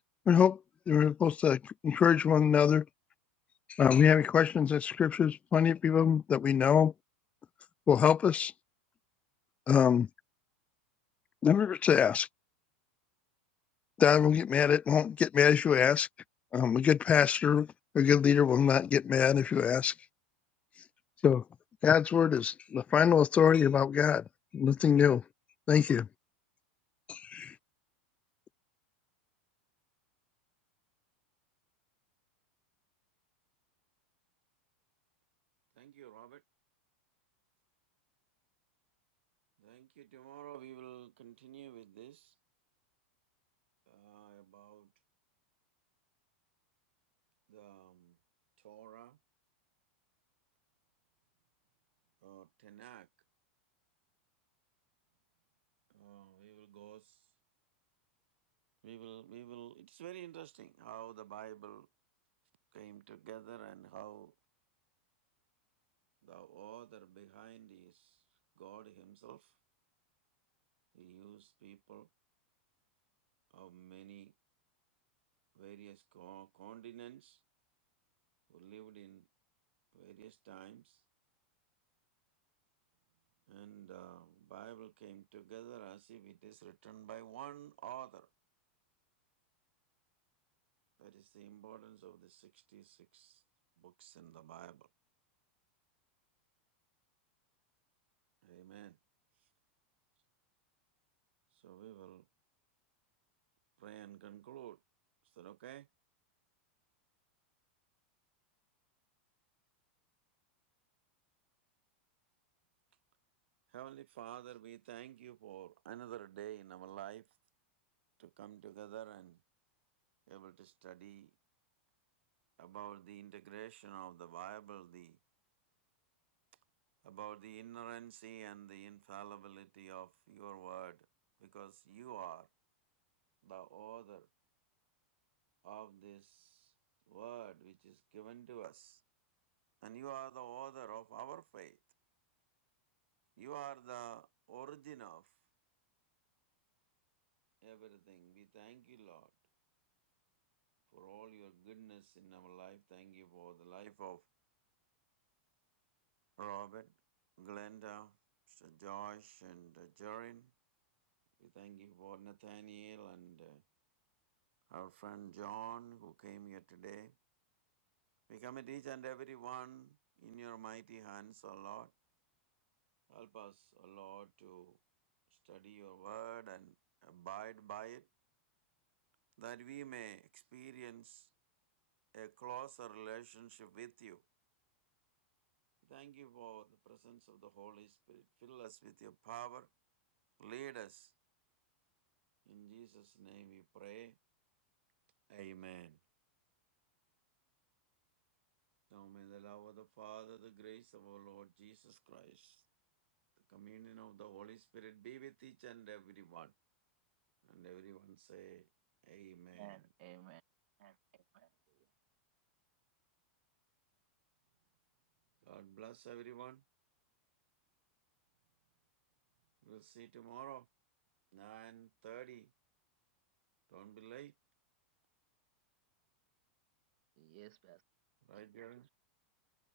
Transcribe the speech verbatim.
We hope we're supposed to encourage one another. Um, we have any questions in scriptures, plenty of people that we know will help us. Um, never to ask. God will get mad at won't get mad if you ask. Um, a good pastor, a good leader will not get mad if you ask. So God's word is the final authority about God. Nothing new. Thank you. Thank you, Robert. Thank you. Tomorrow we will continue with this uh, about the um, Torah or Tanakh. Uh, we will go. s- We will. We will. It's very interesting how the Bible came together and how the author behind is God Himself. He used people of many various co- continents who lived in various times, and the Bible came together as if it is written by one author. That is the importance of the sixty-six books in the Bible. Amen. So we will pray and conclude. Is that okay? Heavenly Father, we thank you for another day in our life to come together and able to study about the integration of the Bible, the about the inerrancy and the infallibility of your word, because you are the author of this word which is given to us, and you are the author of our faith. You are the origin of everything. We thank you, Lord, for all your goodness in our life. Thank you for the life of Robert, Glenda, Mister Josh, and uh, Jarin. We thank you for Nathaniel and uh, our friend John who came here today. We commit each and every one in your mighty hands, O Lord. Help us, O Lord, to study your word and abide by it, that we may experience a closer relationship with you. Thank you for the presence of the Holy Spirit. Fill us with your power. Lead us. In Jesus' name we pray. Amen. Now may the love of the Father, the grace of our Lord Jesus Christ, the communion of the Holy Spirit be with each and every one. And everyone say, Amen. And amen. And amen. God bless everyone. We'll see you tomorrow, nine thirty. Don't be late. Yes, Pastor. Right, Darren?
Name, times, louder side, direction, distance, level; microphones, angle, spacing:
voice 1, 0.3-0.6 0.9-2.8 3.8-6.9 7.9-8.5 9.7-10.1 11.4-12.3 14.0-16.1 16.5-17.7 17.9-19.9 21.2-21.4 21.8-24.2 24.5-25.2 25.7-26.1 27.1-27.5, left 8 dB, 20° left, 0.6 m, -25 dB
voice 2, 35.7-36.4 39.6-42.4 43.9-44.9 47.5-48.2 48.6-49.2 52.2-53.1 55.9-57.3 58.8-61.9 62.7-64.3 66.2-68.2 68.6-69.5 70.9-72.1 73.5-74.3 75.5-77.4 78.5-79.3 79.9-81.0 83.5-88.3 91.0-93.4 93.8-94.9 98.4-99.0 101.5-102.3 103.8-104.8 105.3-105.9 113.7-117.3 118.2-119.4 120.3-121.3 122.6-125.2 127.0-131.1 131.4-132.5 133.4-134.3 135.6-136.7 137.1-139.0 139.8-141.8 143.4-145.3 147.6-149.3 150.9-154.2 156.4-156.9 157.4-158.2 158.5-160.5 161.4-163.6 164.7-167.1 168.3-171.9 173.1-174.8 175.4-176.8 177.0-178.1 179.4-181.3 182.1-184.2 185.8-189.7 190.4-191.1 192.5-194.2 195.3-196.0 198.9-202.6 203.5-206.5 207.4-208.7 209.0-209.9 210.8-211.5 215.4-216.6 219.6-220.7 221.3-222.5 223.7-224.3 228.3-228.9, right 13 dB, 80° right, 3.9 m, -51 dB
voice 3, 209.5-210.4 227.2-227.8, right 21 dB, 60° right, 5.1 m, -55 dB
supercardioid pair, 130°, 6 cm